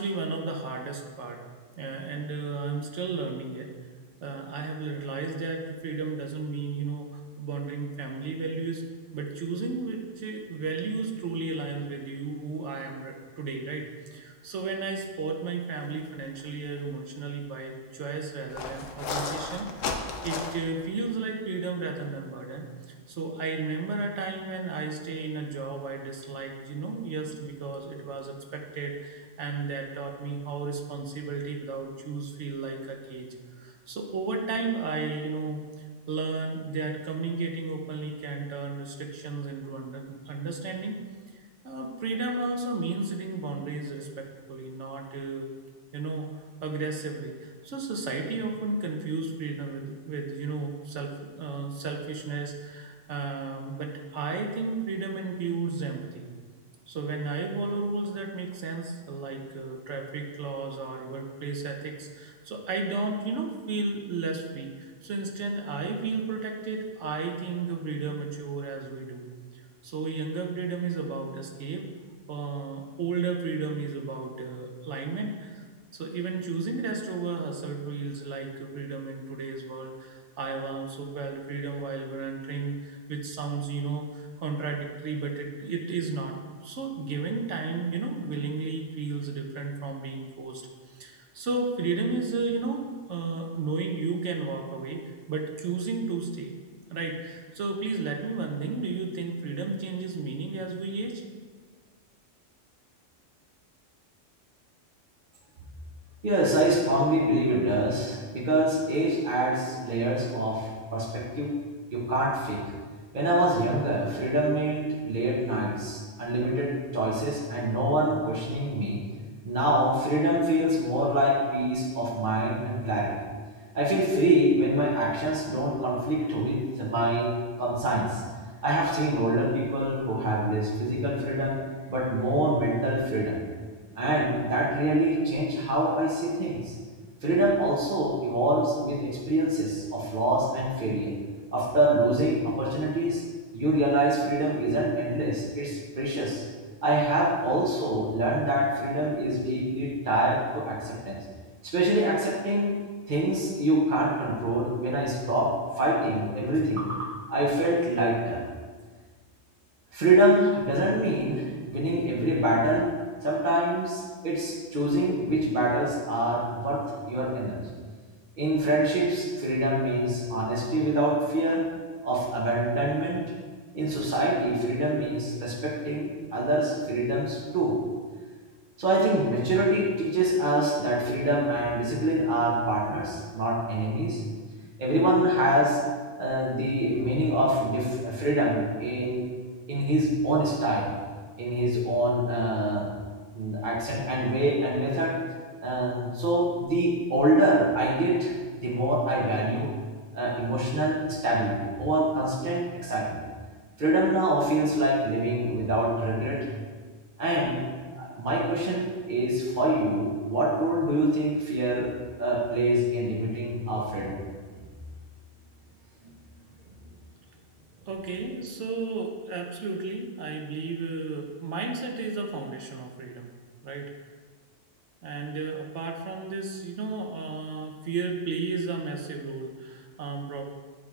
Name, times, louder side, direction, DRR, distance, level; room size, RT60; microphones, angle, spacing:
voice 1, 0.0-1.4 1.8-3.7 4.2-8.8 9.1-19.7 20.2-35.6 36.1-41.0 41.6-45.5 45.9-56.3 56.9-69.3 69.8-71.9 72.3-75.7 75.9-86.4 86.6-90.6 90.9-96.6 96.9-101.2 217.9-223.3 223.6-223.9 225.0-230.4, right 4 dB, 70° right, 3 dB, 1.0 m, -33 dB
sound 1, 16.2-16.4 16.8-16.9 18.5-20.8, left 4 dB, 80° left, 1.0 m, -33 dB
voice 2, 106.2-111.5 111.9-112.6 113.1-119.0 119.4-123.3 123.7-128.2 128.6-131.5 131.9-133.4 133.9-136.8 137.2-141.1 141.5-143.2 143.5-146.5 146.8-151.2 151.6-152.7 153.1-158.4 159.9-162.9 163.2-167.6 168.4-171.6 172.0-173.2 173.7-177.8 178.8-184.2 184.8-185.8 186.2-189.3 189.7-190.9 191.4-192.9 193.3-195.1 195.6-199.7 200.1-203.2 203.8-206.4 207.2-207.6 207.9-214.2, right 1 dB, 45° right, -4 dB, 0.9 m, -25 dB
9.7 x 4.9 x 2.4 m, 1.5 s
omnidirectional pair, 1.3 m